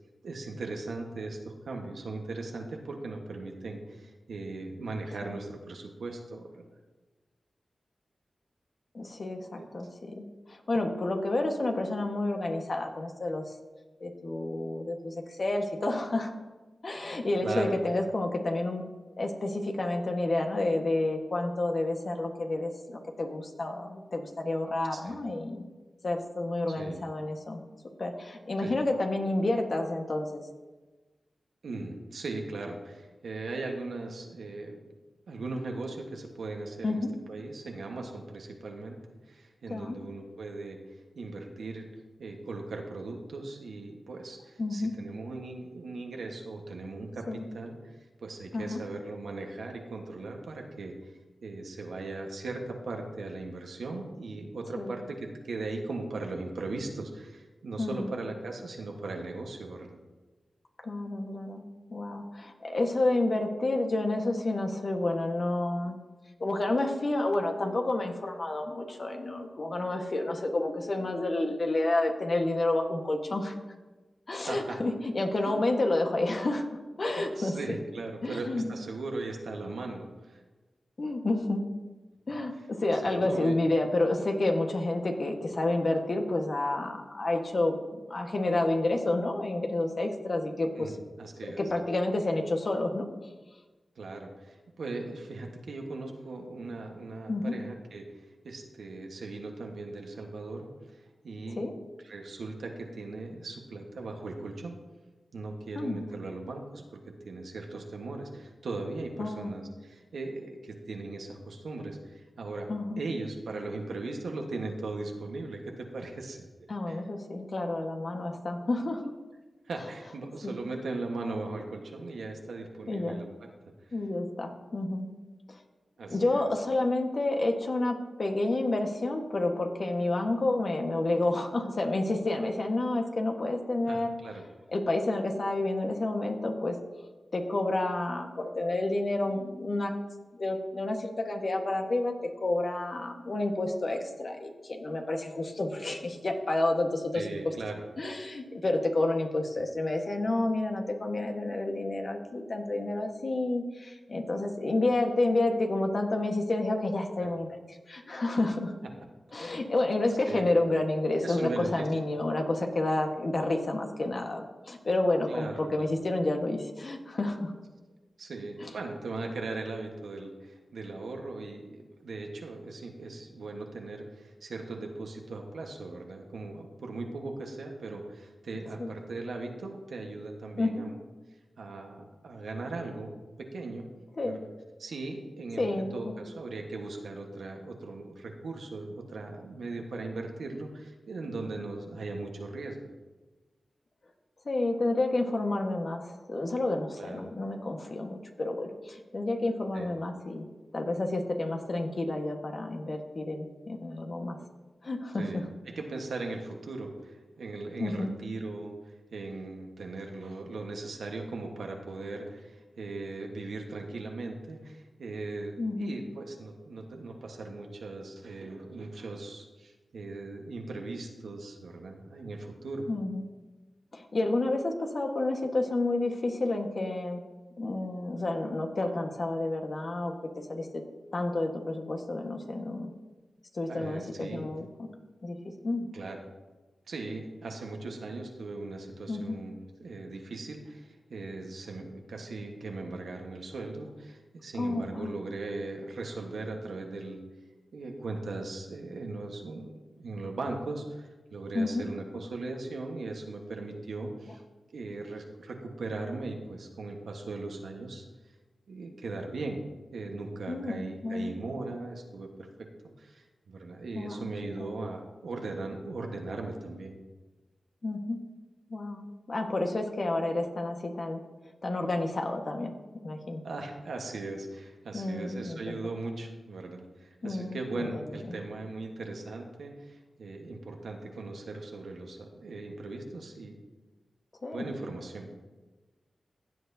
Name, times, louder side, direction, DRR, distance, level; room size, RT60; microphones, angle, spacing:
voice 1, 0.2-6.6 9.6-9.7 17.4-17.8 24.9-25.2 26.7-27.0 28.6-28.8 31.6-34.9 35.3-39.0 39.2-41.9 42.2-47.8 48.2-60.0 74.5-74.8 75.4-75.5 77.2-80.4 83.0-83.6 90.8-91.6 93.9-101.6 102.0-104.8 105.3-116.4 116.9-117.0 119.7-123.5 126.0-126.5 133.9-134.4 147.1-147.8 157.2-157.3 160.3-160.5 161.2-161.9 165.3-165.9 168.2-181.0 181.6-183.9 184.2-184.5 184.8-192.9 197.0-197.2 199.7-199.9 205.2-222.9 233.7-234.4 235.9-236.2 236.9-247.2 247.7-254.4 254.7-258.0 258.7-259.6 259.9-262.7 263.0-267.0 273.4-283.6 284.5-285.3, right 3 dB, 90° right, 2 dB, 1.3 m, -39 dB
voice 2, 8.9-13.4 14.0-16.3 16.8-18.8 19.2-25.7 26.0-27.6 28.0-30.4 36.8-37.1 39.7-40.0 44.6-44.9 47.3-47.4 48.5-48.8 54.8-54.9 57.8-58.1 60.8-66.0 66.4-73.5 74.3-76.7 77.0-77.6 78.2-78.7 81.0-81.7 82.3-90.9 91.6-93.1 97.3-97.6 101.6-101.7 105.7-106.0 109.2-109.5 112.7-113.0 116.7-119.0 120.4-120.5 122.9-123.2 123.9-125.1 125.5-125.6 126.1-134.1 134.7-136.8 137.3-139.9 140.3-147.5 148.0-158.7 159.3-167.5 168.6-168.7 178.8-178.9 180.6-180.7 184.2-184.4 185.6-185.9 194.4-200.5 200.7-204.4 204.8-205.4 207.8-208.1 215.6-215.9 222.9-223.2 223.9-227.2 227.6-230.8 231.1-232.9 233.5-234.9 235.2-235.4 235.6-235.9 239.1-239.4 244.6-245.2 251.5-251.8 260.5-261.3 263.9-264.3 264.6-264.7 267.8-268.2 268.7-271.2 271.6-272.7 273.0-273.4 274.9-275.8 277.2-278.0 284.4-284.6, left 2 dB, 55° left, 3 dB, 1.4 m, -30 dB
15.5 x 8.0 x 2.8 m, 1.2 s
cardioid pair, 45°, 0 cm